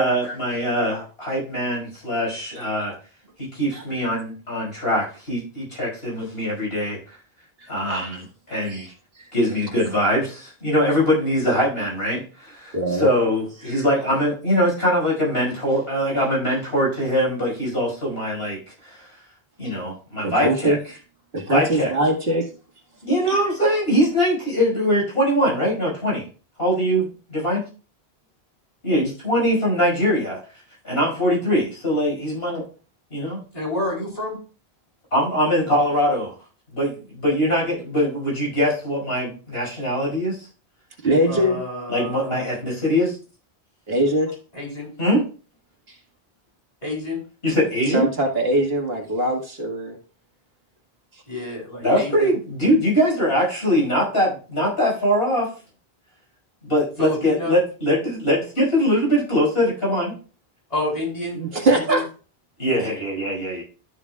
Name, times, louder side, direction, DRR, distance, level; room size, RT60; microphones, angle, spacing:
voice 1, 0.0-2.9 3.4-7.0 7.7-8.9 9.3-19.1 19.6-20.8 21.5-21.9 23.0-26.3 26.6-27.6 28.8-30.4 30.8-32.6 33.1-33.4 35.1-36.3 36.7-40.5 41.9-43.2 45.0-45.2 47.4-48.1 51.8-55.5 56.6-60.1 62.6-63.6, equal, 70° left, -3 dB, 5.8 m, -22 dB
voice 2, 7.6-8.2 8.7-8.9 9.2-9.3 12.7-13.1 13.7-13.8 20.2-20.8 21.3-22.5 23.3-23.5 41.0-41.6 43.9-44.3 47.9-50.0 51.1-51.2 61.4-62.0, right 1 dB, 70° right, 1 dB, 2.1 m, -22 dB
voice 3, 33.5-34.4 41.3-42.4 44.5-44.9 46.8-47.2 51.3-52.3 57.0-57.5 60.7-61.4 61.7-62.0, left 2 dB, 40° left, -4 dB, 4.2 m, -29 dB
12.5 x 7.1 x 2.4 m, 0.36 s
omnidirectional pair, 1.1 m